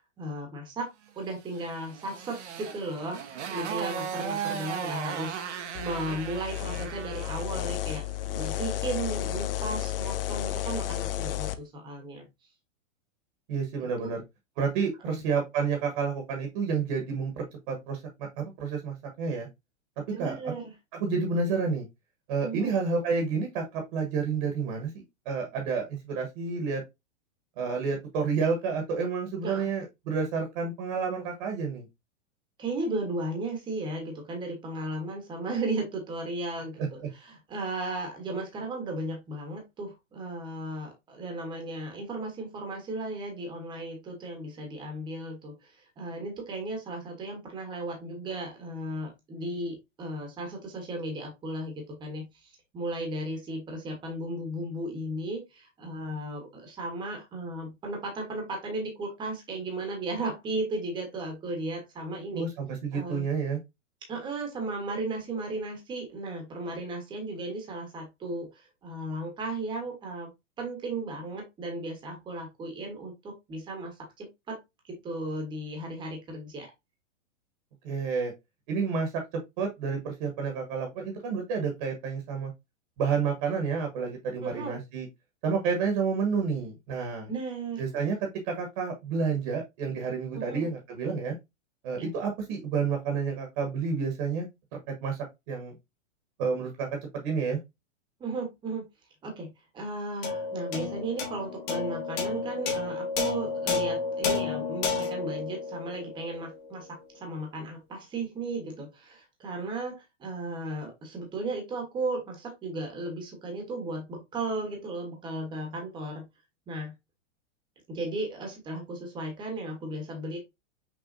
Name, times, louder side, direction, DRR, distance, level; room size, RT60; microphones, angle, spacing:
voice 1, 0.2-0.9 1.2-3.2 3.5-12.2 14.0-14.2 15.0-15.2 20.1-20.7 22.4-22.7 29.4-29.7 32.6-62.5 62.9-63.3 64.1-70.3 70.6-74.6 74.8-76.7 84.4-84.8 87.3-87.8 90.3-90.7 92.0-92.1 98.2-98.8 99.2-116.3 116.7-116.9 117.9-120.4, right 2 dB, 10° right, 2 dB, 1.2 m, -35 dB
Motorcycle, 1.5-7.6, right 8 dB, 65° right, 1.1 m, -36 dB
sound 1, 5.7-11.6, left 14 dB, 50° left, 0.6 m, -32 dB
voice 2, 13.5-14.2 14.6-19.5 20.2-20.4 20.9-21.9 22.3-26.8 27.6-31.9 36.8-37.1 62.3-63.6 77.8-78.3 78.7-79.2 79.6-82.5 83.0-85.1 85.4-87.3 87.8-91.3 91.8-94.5 95.0-95.7 96.4-96.9 97.2-97.6, right 5 dB, 40° right, 3 dB, 1.4 m, -30 dB
sound 2, 100.2-106.8, left 5 dB, 25° left, 1.4 m, -31 dB
6.1 x 3.3 x 2.7 m, 0.21 s
supercardioid pair, 165°, 38 cm